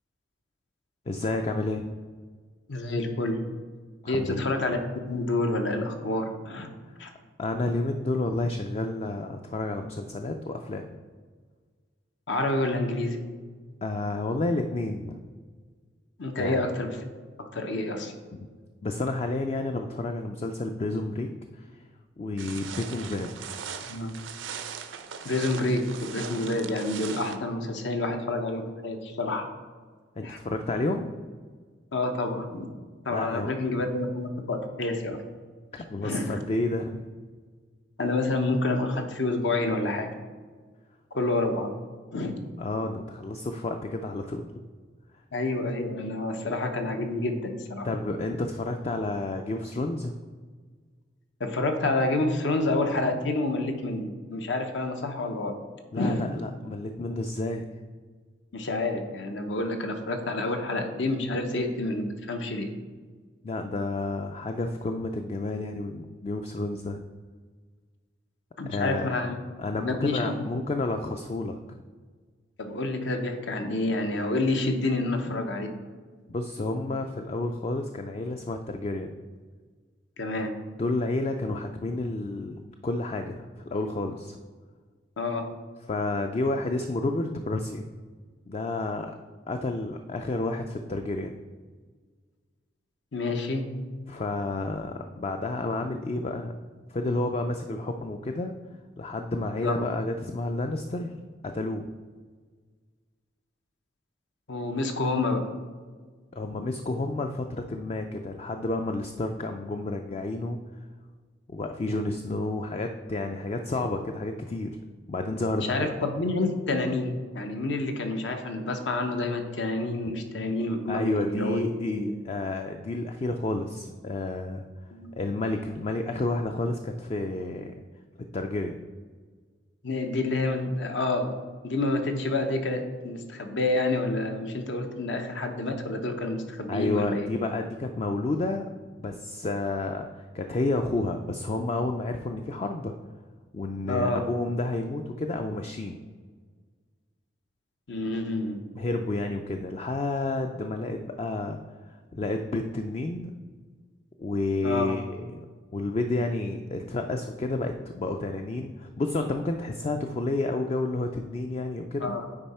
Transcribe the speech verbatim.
ازيك عامل ايه؟ زي الفل. ايه الحمد بتتفرج على لله. إيه اليومين دول ولا ايه الاخبار؟ انا اليومين دول والله شغال اتفرج على مسلسلات وافلام. عربي ولا انجليزي؟ آه والله الاتنين. انت ايه اكتر يعني بتحب؟ اكتر ايه اصلا؟ بس انا حاليا يعني انا بتفرج على مسلسل بريزون بريك وبريكنج باد. بريزون بريك وبريكنج باد يعني دول احسن مسلسلين الواحد اتفرج عليهم في حياته الصراحه. انت اتفرجت عليهم؟ اه طبعا. طبعا لا. بريكنج باد ده هو وقت قياسي اصلا. خلصت قد ايه ده؟ انا مثلا ممكن اكون خدت فيه اسبوعين ولا حاجه، كله ورا بعض. اه ده انت خلصته في وقت كده على طول. ايوه ايوه، انا الصراحه كان عاجبني جدا الصراحه. طب انت اتفرجت على جيم اوف ثرونز؟ اتفرجت على جيم اوف ثرونز اول حلقتين ومليت منه، مش عارف هل انا صح ولا غلط. لا لا لا، مليت منه ازاي؟ مش عارف يعني، انا بقول لك انا اتفرجت على اول حلقتين مش عارف زهقت منه، ما تفهمش ليه. لا ده حاجة في قمة الجمال يعني جيم اوف ثرونز ده. مش عارف آه ما انا ممكن عجبنيش قوي. ممكن الخصه لك. طب قول لي كده بيحكي عن ايه يعني، او ايه اللي يشدني ان انا اتفرج عليه؟ بص، هما في الأول خالص كان عيلة اسمها الترجيريان. تمام. دول عيلة كانوا حاكمين ال... كل حاجة في الأول خالص. اه. فجي واحد اسمه روبرت براسيون ده قتل آخر واحد في الترجيريان. ماشي. فبعدها قام عامل إيه بقى؟ فضل هو بقى ماسك الحكم وكده لحد ما عيلة اه. بقى جت اسمها اللانستر قتلوه. ومسكوا هما بقى. هما مسكوا هما لفترة ما كده لحد بقى ما الستارك قام جم مرجعينه. وبقى في جون سنو وحاجات يعني حاجات صعبة كده حاجات كتير وبعدين ظهرت مش عارف، حاجات. طب مين عيلة التنانين؟ يعني مين اللي كان مش عارف، انا بسمع عنه دايما تنانين مش تنانين ويقولوا أيوة دي بيروعوا. دي آه دي الأخيرة خالص آه الملكة الملك آخر واحدة خالص كانت في في الترجية. دي اللي هي اه، دي ما ماتتش بقى، دي كانت مستخبية يعني، ولا مش انت قلت ان اخر حد مات، ولا دول كانوا مستخبيين أيوة ولا ايه؟ دي بقى دي كانت مولودة بس آه كانت هي وأخوها بس هم أول ما عرفوا إن في حرب وإن اه. أبوهم ده هيموت وكده قاموا ماشيين. مم. هربوا يعني وكده لحد ما لقيت بقى لقيت بيت النين و... اه. والبيض يعني اتفقس وكده بقت بقوا تنانين. بص انت ممكن تحسها طفولية أوي جو اللي هو تنين يعني وكده. اه.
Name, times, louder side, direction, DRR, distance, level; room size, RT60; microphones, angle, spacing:
voice 1, 1.1-1.9 4.0-4.5 7.4-10.8 13.8-15.2 16.4-16.7 18.3-18.4 18.8-21.8 22.2-23.3 30.2-31.1 33.1-33.5 35.7-37.1 42.6-44.5 47.8-50.1 55.9-57.7 63.4-67.0 68.7-69.1 69.6-71.8 76.3-79.2 80.8-84.4 85.9-87.9 88.5-89.1 89.5-91.3 94.1-96.5 96.9-98.5 99.0-101.9 106.3-110.6 111.5-114.8 115.1-115.9 120.9-127.7 128.3-128.8 136.7-138.6 139.0-142.9 143.5-146.0 148.8-151.6 151.8-153.4 154.2-155.5 155.7-162.2, left 2 dB, 35° left, 5 dB, 0.3 m, -30 dB
voice 2, 2.7-3.4 4.1-4.8 5.1-6.7 7.0-7.1 12.3-13.2 16.2-17.0 17.5-18.1 23.9-24.1 25.2-29.4 30.2-30.4 31.9-32.7 33.0-35.2 36.0-36.4 38.0-40.1 41.1-41.7 42.1-42.3 45.3-47.9 51.4-55.6 55.9-56.2 58.5-62.7 68.6-69.4 69.8-70.7 72.6-75.7 80.2-80.5 85.2-85.5 93.1-93.6 99.6-99.7 104.5-105.4 115.6-121.7 121.9-122.1 124.9-125.1 129.8-131.3 131.6-137.3 143.9-144.2 147.9-148.6 154.6-154.9 162.0-162.2, left 2 dB, 75° left, 5 dB, 0.9 m, -28 dB
sound 1, 22.4-27.4, right 7 dB, 90° right, 0.6 m, -39 dB
8.7 x 4.8 x 4.3 m, 1.5 s
head